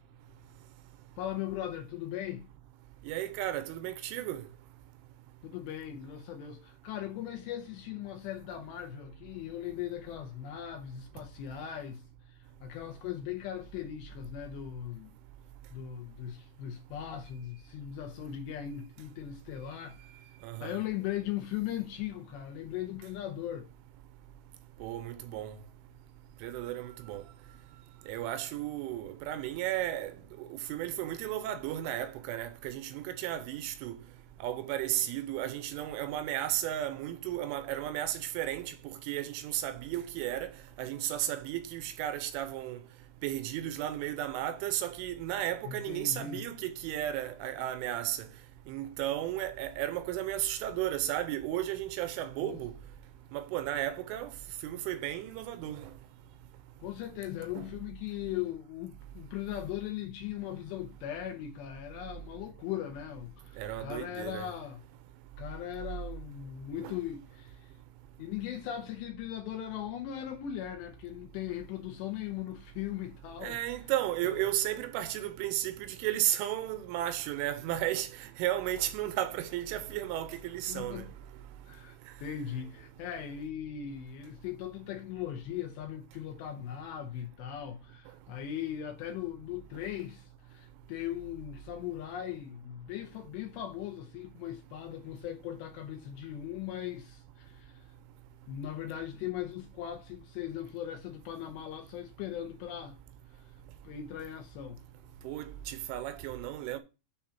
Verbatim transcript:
Fala, meu brother, tudo bem? E aí, cara, tudo bem contigo? Tudo bem, graças a Deus. Cara, eu comecei assistindo uma série da Marvel aqui e eu lembrei daquelas naves espaciais, aquelas coisas bem características, né, do, do, do, do espaço, de civilização de guerra interestelar. Uhum. Aí eu lembrei de um filme antigo, cara, eu lembrei do Predador. Pô, muito bom. Predador é muito bom. Eu acho, pra mim, é o filme ele foi muito inovador na época, né? Porque a gente nunca tinha visto algo parecido. A gente não é uma ameaça muito, é uma, era uma ameaça diferente porque a gente não sabia o que era. A gente só sabia que os caras estavam perdidos lá no meio da mata. Só que na época ninguém sabia o que que era a, a ameaça. Então é, era uma coisa meio assustadora, sabe? Hoje a gente acha bobo, mas pô, na época o filme foi bem inovador. Com certeza, era um filme que o, o Predador ele tinha uma visão térmica, era uma loucura, né? O era uma doideira. Era, o cara era muito... E ninguém sabe se aquele Predador era homem ou era mulher, né? Porque não tem reprodução nenhuma no filme e tal. É, então, eu, eu sempre parti do princípio de que eles são macho, né? Mas realmente não dá pra gente afirmar o que, que eles são, né? Entendi. É, e eles têm toda a tecnologia, sabem pilotar nave e tal. Aí até no, no três tem um samurai bem, bem famoso, assim, com uma espada, consegue cortar a cabeça de um, mas na verdade tem mais uns quatro, cinco, seis na floresta do Panamá lá só esperando pra, pra entrar em ação. Pô, te falar que eu não lembro.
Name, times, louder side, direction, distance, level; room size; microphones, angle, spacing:
voice 1, 1.2-2.5 5.4-15.1 15.7-20.1 20.6-23.7 45.7-46.4 52.4-52.6 56.8-64.8 65.4-67.7 68.2-73.6 80.7-81.1 81.7-97.9 98.5-103.0 103.3-103.6 103.8-104.8, left 11 dB, 80° left, 2.5 m, -39 dB
voice 2, 3.0-4.4 20.4-20.8 24.8-25.6 26.4-27.2 28.1-34.0 34.4-40.5 40.8-42.8 43.2-48.3 48.7-52.7 53.3-54.3 54.6-55.9 57.6-57.7 63.6-64.5 66.8-66.9 73.4-81.1 105.2-106.8, right 13 dB, 90° right, 3.2 m, -34 dB
8.7 x 3.6 x 5.7 m
omnidirectional pair, 5.7 m